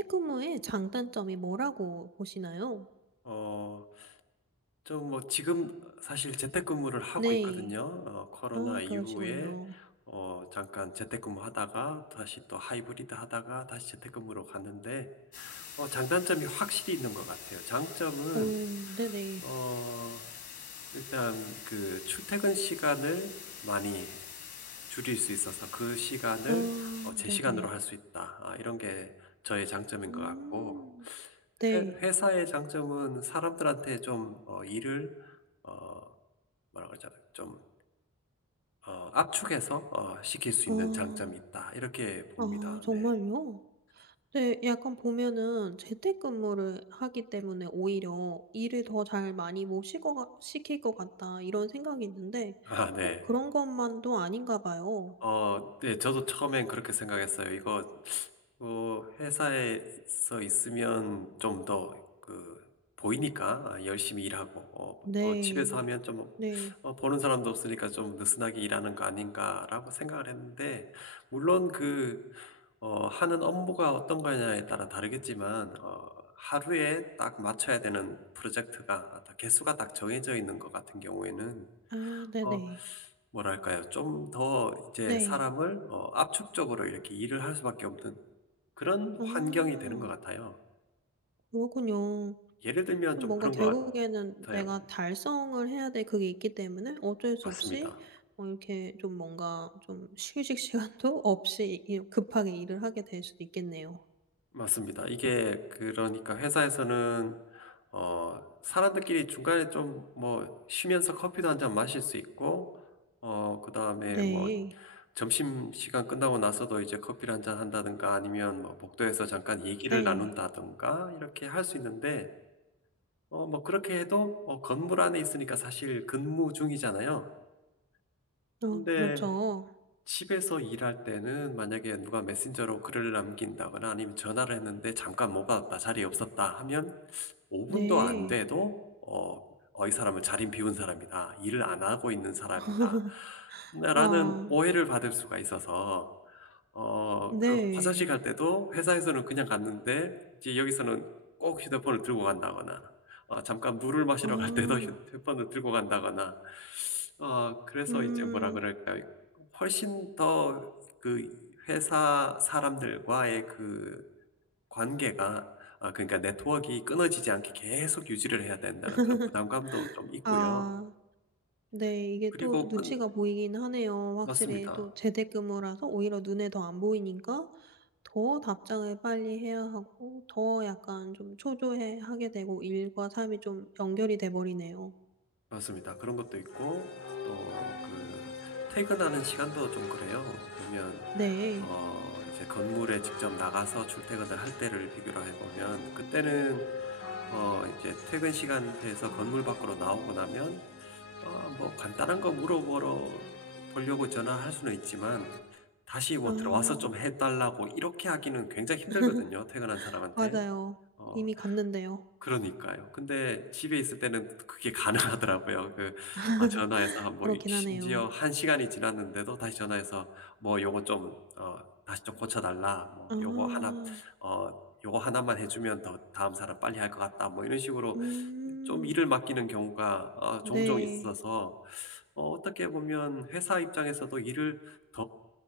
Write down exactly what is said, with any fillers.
재택근무의 장단점이 뭐라고 보시나요? 어 좀 뭐 지금 사실 재택근무를 하고 네. 있거든요. 어 아 코로나 이후에 그러시군요. 어 잠깐 재택근무하다가 다시 또 하이브리드 하다가 다시 재택근무로 갔는데 어 장단점이 확실히 있는 것 같아요. 어 장점은 네네. 어 일단 그 출퇴근 시간을 많이 줄일 수 있어서 그 시간을 어 아 제 시간으로 할 네네. 수 있다. 아 이런 게 저의 장점인 것 같고 음. 회 네. 회사의 장점은 사람들한테 좀 어 일을 어 뭐라 그러죠? 좀 어 압축해서 어 시킬 수 있는 장점이 어. 있다. 이렇게 아 봅니다. 네. 정말요? 네. 약간 보면은 재택근무를 하기 때문에 오히려 '일을 더 잘 많이 못 시거 같 시킬 것 같다.' 이런 생각이 있는데 아 꼭 네. 그런 것만도 아닌가 봐요. 어 네. 저도 처음엔 그렇게 생각했어요. 이거 어 회사에서 있으면 좀 더 그 보이니까 아 열심히 일하고 어 어 집에서 네. 하면 좀 네. 어 '보는 사람도 없으니까 좀 느슨하게 일하는 거 아닌가.'라고 생각을 했는데 물론 그 어 하는 업무가 어떤 거냐에 따라 다르겠지만 어 하루에 딱 맞춰야 되는 프로젝트가 다 개수가 딱 정해져 있는 것 같은 경우에는 아 어 네네. 뭐랄까요? 좀 더 이제 네. 사람을 어 압축적으로 이렇게 일을 할 수밖에 없는 그런 환경이 되는 것 아. 같아요. 그렇군요. 예를 들면 좀 뭔가 그런 것 결국에는 같아요. 내가 달성을 해야 될 그게 있기 때문에 어쩔 수 없이 맞습니다. 어 이렇게 좀 뭔가 좀 휴식 시간도 없이 이 급하게 일을 하게 될 수도 있겠네요. 맞습니다. 이게 그러니까 회사에서는 어 사람들끼리 중간에 좀 뭐 쉬면서 커피도 한 잔 마실 수 있고 어 그다음에 뭐 네. 점심시간 끝나고 나서도 이제 커피를 한 잔 한다든가 아니면 뭐 복도에서 잠깐 얘기를 네. 나눈다든가 이렇게 할 수 있는데 어 뭐 그렇게 해도 어 건물 안에 있으니까 사실 근무 중이잖아요. 어 근데 그렇죠. 집에서 일할 때는 만약에 누가 메신저로 글을 남긴다거나 아니면 전화를 했는데 "잠깐 못 받았다. 자리에 없었다." 하면 오 분도 안 네. 돼도 어 '어 이 사람은 자리는 비운 사람이다. 일을 안 하고 있는 사람이다.' 나 라는 아. 오해를 받을 수가 있어서 어 그 화장실 네. 갈 때도 회사에서는 그냥 갔는데 이제 여기서는 꼭 휴대폰을 들고 간다거나 어 잠깐 물을 마시러 갈 때도 아. 휴대폰을 들고 간다거나 어 그래서 이제 뭐라 음. 그럴까요? 훨씬 더 그 회사 사람들과의 그 관계가 아 그러니까 네트워크가 끊어지지 않게 계속 유지를 해야 된다는 그런 부담감도 좀 있고요. 아. 네. 이게 또 그리고 근 눈치가 보이긴 하네요. 확실히 또 맞습니다. 재택근무라서 오히려 눈에 더 안 보이니까 더 답장을 빨리 해야 하고 더 약간 좀 초조해 하게 되고 일과 삶이 좀 연결이 돼 버리네요. 맞습니다. 그런 것도 있고 또 그 퇴근하는 시간도 좀 그래요. 보면 네. 어 이제 건물에 직접 나가서 출퇴근을 할 때를 비교를 해 보면 그때는 어 이제 퇴근 시간 돼서 건물 밖으로 나오고 나면 어 뭐 간단한 거 물어보러 보려고 전화할 수는 있지만 다시 뭐 들어와서 좀 아. 해 달라고 이렇게 하기는 굉장히 힘들거든요, 퇴근한 사람한테. 맞아요. 어 이미 갔는데요. 그러니까요. 근데 집에 있을 때는 그게 가능하더라고요. 그 어 전화해서 뭐 이 그렇긴 심지어 하네요. 한 시간이 지났는데도 다시 전화해서 "뭐 요거 좀 어 다시 좀 고쳐 달라." 뭐 "요거 하나 아. 어 요거 하나만 해 주면 더 다음 사람 빨리 할 것 같다." 뭐 이런 식으로 좀 음. 일을 맡기는 경우가 어 종종 네. 있어서 어 어떻게 보면 회사 입장에서도 일을 더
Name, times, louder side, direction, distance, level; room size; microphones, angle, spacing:
voice 1, 0.0-2.9 7.2-7.7 8.5-9.7 18.3-19.4 26.5-27.7 30.1-30.9 31.6-31.9 40.7-41.4 42.4-43.6 44.0-44.1 44.3-52.5 53.3-55.1 65.0-65.8 66.4-66.7 81.9-82.8 85.1-85.4 89.2-90.0 91.5-92.4 93.2-97.9 98.4-104.0 114.1-114.7 119.9-120.3 128.6-129.7 137.7-138.3 142.6-143.1 143.5-144.5 147.3-148.0 154.2-154.9 157.9-158.6 168.9-169.3 169.7-169.9 170.2-170.9 171.7-177.5 178.1-184.9 191.1-191.7 206.2-206.8 209.0-209.2 209.8-210.8 211.1-212.0 216.2-218.0 223.1-224.0 227.9-228.9 230.4-231.1, right 3 dB, 45° right, 0.7 m, -33 dB
voice 2, 3.2-4.1 4.9-15.1 15.4-18.5 19.4-20.2 20.9-23.3 23.6-24.3 24.9-26.7 27.0-31.3 31.7-35.3 35.6-36.1 36.7-37.1 37.3-37.6 38.8-43.0 52.7-53.2 55.2-58.3 58.6-59.8 60.3-62.0 62.3-62.6 63.0-64.9 65.2-81.6 81.9-83.1 83.3-88.2 88.8-90.6 92.6-93.7 94.5-94.7 97.4-98.0 104.5-112.7 113.2-114.5 114.8-122.3 123.3-127.2 128.7-129.3 130.1-138.7 139.0-139.4 139.7-147.6 147.8-150.1 150.4-151.0 151.4-152.8 153.1-154.9 155.3-159.0 159.4-160.7 161.0-161.3 161.6-164.0 164.7-170.6 172.4-172.9 174.2-174.9 185.5-191.3 191.6-203.2 203.5-205.3 205.9-210.4 211.0-211.5 212.2-224.5 224.8-235.0, left 3 dB, 80° left, 1.7 m, -33 dB
sound 1, 15.3-27.1, left 8 dB, 40° left, 4.8 m, -45 dB
sound 2, 185.6-205.4, left 4 dB, 60° left, 4.6 m, -42 dB
27.0 x 22.0 x 6.3 m
head